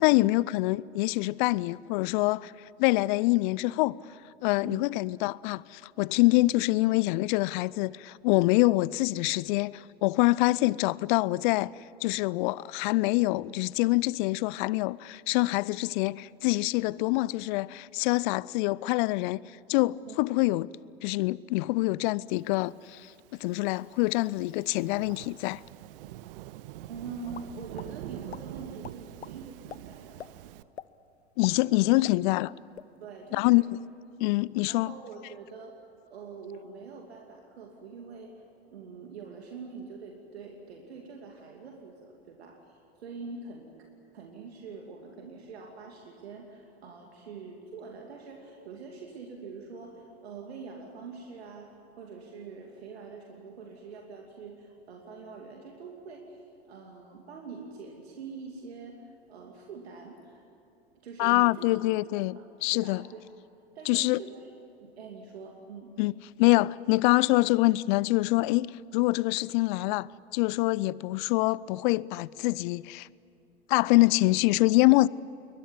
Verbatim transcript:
那有没有可能，也许是半年，或者说未来的一年之后，呃，你会感觉到啊，我天天就是因为养育这个孩子，我没有我自己的时间，我忽然发现找不到我在就是我还没有就是结婚之前说还没有生孩子之前，自己是一个多么就是潇洒、自由、快乐的人，就会不会有就是你你会不会有这样子的一个怎么说来，会有这样子的一个潜在问题在？嗯，我觉得你的这个问题就是已经存在了。已经已经存在了。对，就然后你是嗯，你说。然后我觉得，呃，我没有办法克服，因为，嗯，有了生命，你就得对得对这个孩子负责，对吧？所以你肯肯定是我们肯定是要花时间，呃，去做的。但是有些事情，就比如说，呃，喂养的方式啊，或者是陪玩的程度，或者是要不要去呃放幼儿园，这都会，嗯、帮你减轻一些呃负担，就是你啊，对自己，对对，是的，对吧？对，但是就是就是，哎，你说，嗯。嗯，没有，你刚刚说的这个问题呢，就是说，诶，如果这个事情来了，就是说，也不说不会把自己大部分的情绪说淹没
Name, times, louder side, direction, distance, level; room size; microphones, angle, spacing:
voice 1, 0.0-2.5 2.8-4.0 4.4-11.7 12.0-19.4 19.7-20.7 21.0-23.1 23.4-25.6 31.4-32.5 33.3-33.6 34.2-34.9 61.2-63.0 63.9-64.2 66.0-66.1 66.4-68.7 68.9-73.1 73.7-75.1, left 21 dB, 50° left, 0.6 m, -25 dB
Thunderstorm / Rain, 22.9-30.6, right 14 dB, 60° right, 0.8 m, -45 dB
voice 2, 26.9-30.3 33.0-33.7 34.7-35.8 36.0-38.3 38.7-43.7 44.1-60.4 61.0-61.7 62.1-62.5 62.7-63.2 63.7-64.5 64.8-65.9, right 5 dB, 75° right, 2.8 m, -44 dB
sound 1, 27.3-27.9 28.3-28.4 28.8-29.3 29.7-29.8 30.2-30.3 30.8-30.9 31.3-32.5 32.7-32.9 33.3-33.6, left 9 dB, 85° left, 0.7 m, -43 dB
22.0 x 20.5 x 9.7 m
hypercardioid pair, 90°, 32 cm